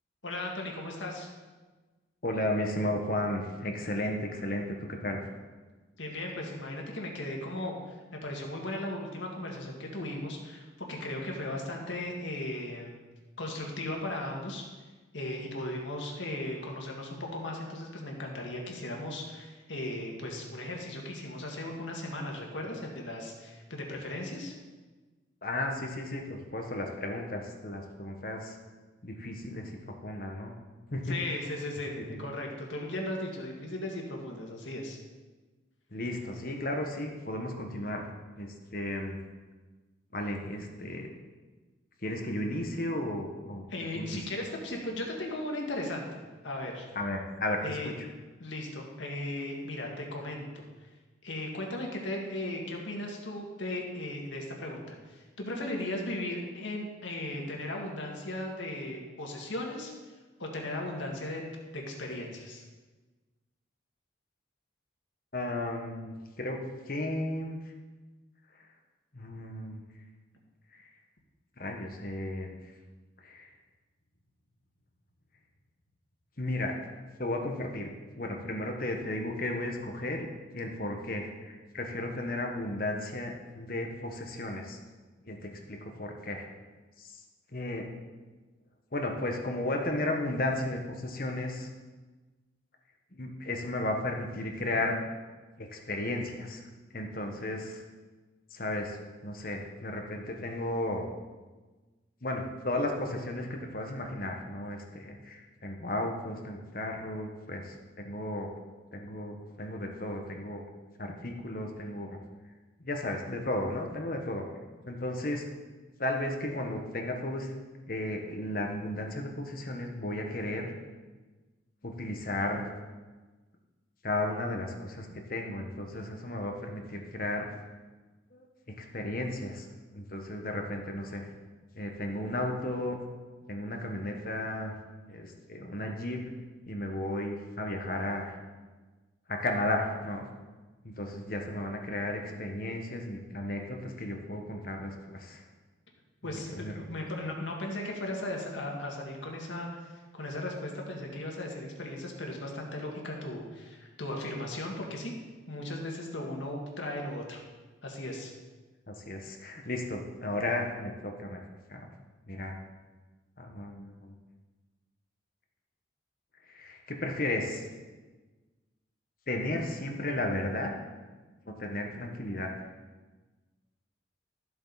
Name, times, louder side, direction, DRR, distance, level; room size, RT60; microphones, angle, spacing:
voice 1, 0.2-1.3 6.0-13.0 13.4-14.6 15.1-24.5 31.1-35.0 43.7-46.9 47.6-47.9 48.4-50.9 51.2-59.9 60.4-61.4 61.7-62.6 146.2-155.1 155.5-157.4 157.8-158.3, left 1 dB, 85° left, 0 dB, 1.9 m, -37 dB
voice 2, 2.2-5.2 25.4-28.6 29.0-30.6 30.9-31.2 32.1-32.2 35.9-38.1 38.4-39.2 40.1-41.1 42.0-43.6 43.9-44.2 46.9-48.1 65.3-66.6 66.9-67.6 68.6-68.7 69.1-69.8 70.7-70.9 71.6-72.6 73.2-73.5 76.4-76.8 77.2-80.3 80.5-84.8 85.2-86.4 87.0-87.2 87.5-87.9 88.9-91.7 93.1-94.9 95.6-96.6 96.9-97.8 98.5-99.0 99.2-101.1 102.2-108.5 108.9-110.6 111.0-112.2 112.8-114.4 114.8-115.5 116.0-117.5 117.9-120.7 121.8-122.7 124.0-127.5 128.3-129.7 129.9-131.2 131.7-133.0 133.5-134.8 135.1-136.2 136.7-138.3 139.3-140.2 140.8-145.4 146.2-146.3 146.6-146.7 158.9-161.4 161.7-161.9 162.3-162.6 163.4-164.2 166.5-167.6 169.3-170.7 171.5-172.5, left 1 dB, 50° left, 2 dB, 1.4 m, -34 dB
13.0 x 7.7 x 4.1 m, 1.3 s
head